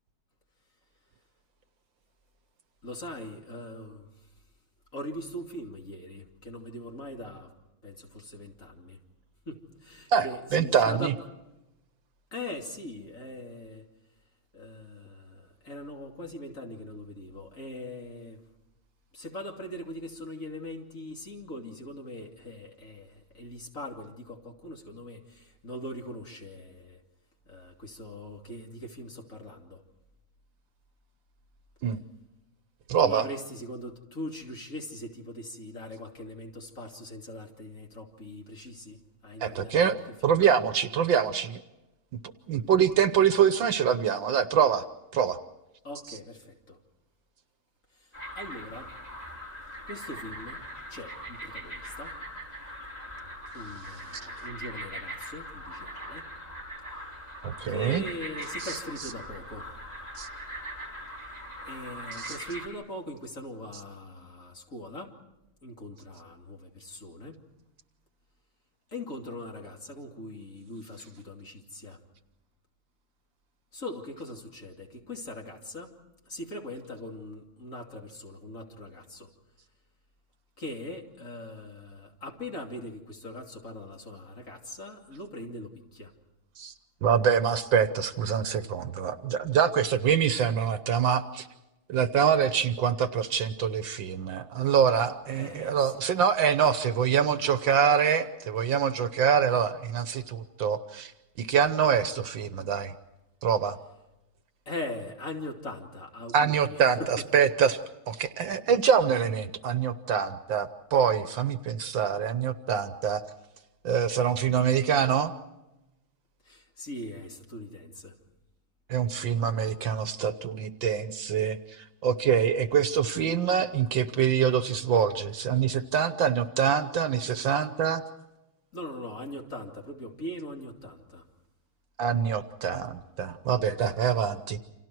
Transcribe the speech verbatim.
Lo sai, eh, ho rivisto un film ieri che non vedevo ormai da, penso, forse vent'anni, Eh, che si vent'anni. intitolava... Eh sì, eh, eh, erano quasi vent'anni che non lo vedevo. E se vado a prendere quelli che sono gli elementi singoli, secondo me, eh, eh, e li spargo e li dico a qualcuno, secondo me non lo riconosce, eh, questo, che- di che film sto parlando. Mm. Tu Prova. avresti, secondo tu ci riusciresti se ti potessi dare qualche elemento sparso senza dartene troppi precisi a Eh, indovinare che perché film sto proviamoci, parlando? proviamoci. Un po', un po' di tempo di soluzione ce l'abbiamo. Dai, prova, prova. Ok, perfetto. Allora, questo film c'è un protagonista, un, un giovane ragazzo, un liceale, Ok. che si è trasferito da poco. E trasferito da poco in questa nuova scuola, incontra nuove persone e incontra una ragazza con cui lui fa subito amicizia. Solo che cosa succede? Che questa ragazza si frequenta con un- un'altra persona, con un altro ragazzo, che eh, appena vede che questo ragazzo parla alla sua ragazza, lo prende e lo picchia. Vabbè, ma aspetta, scusa un secondo. Va. Già, già questa qui mi sembra una trama, la trama del cinquanta per cento dei film. Allora, eh, Eh allora, sì. se no, eh no, se vogliamo giocare, se vogliamo giocare, allora, innanzitutto, di che anno è sto film? Dai, prova. Eh, anni ottanta, Anni auguri. ottanta, aspetta, asp- ok, è, è già un elemento, anni ottanta, poi fammi pensare, anni ottanta, eh, sarà un film americano? Sì, è statunitense. È un film americano-statunitense. Ok, e questo film in che periodo si svolge? Se- Anni settanta, anni ottanta, anni sessanta? No, no, no, anni ottanta, proprio pieno anni ottanta. Anni ottanta. Vabbè, dai, vai avanti.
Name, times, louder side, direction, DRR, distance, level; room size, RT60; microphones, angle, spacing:
voice 1, 2.8-4.1 4.9-7.5 7.8-9.0 9.5-11.1 12.3-13.9 14.5-18.4 19.1-27.0 27.5-29.8 33.0-40.0 40.2-40.7 45.8-46.8 47.9-48.1 48.3-48.9 49.9-50.6 50.9-52.1 53.5-56.3 57.7-59.7 61.6-65.1 65.6-67.4 68.9-72.0 73.7-75.9 76.3-79.3 80.6-86.1 95.3-96.0 104.7-107.2 116.4-118.1 128.7-131.3, left 1 dB, 40° left, 1 dB, 3.1 m, -41 dB
voice 2, 10.1-11.1 31.8-32.0 32.9-33.2 39.4-40.0 40.2-41.6 42.5-44.8 45.1-45.4 57.4-58.0 58.6-58.8 60.2-60.3 62.2-62.4 86.6-86.7 87.0-91.5 91.9-101.1 101.4-102.9 103.4-103.8 106.3-107.8 108.1-113.2 113.8-115.3 118.9-128.0 132.0-134.6, right 7 dB, 65° right, 11 dB, 1.6 m, -25 dB
sound 1, 48.1-62.7, equal, 15° left, 4.8 m, -41 dB
29.5 x 27.0 x 4.6 m, 0.97 s
omnidirectional pair, 2.3 m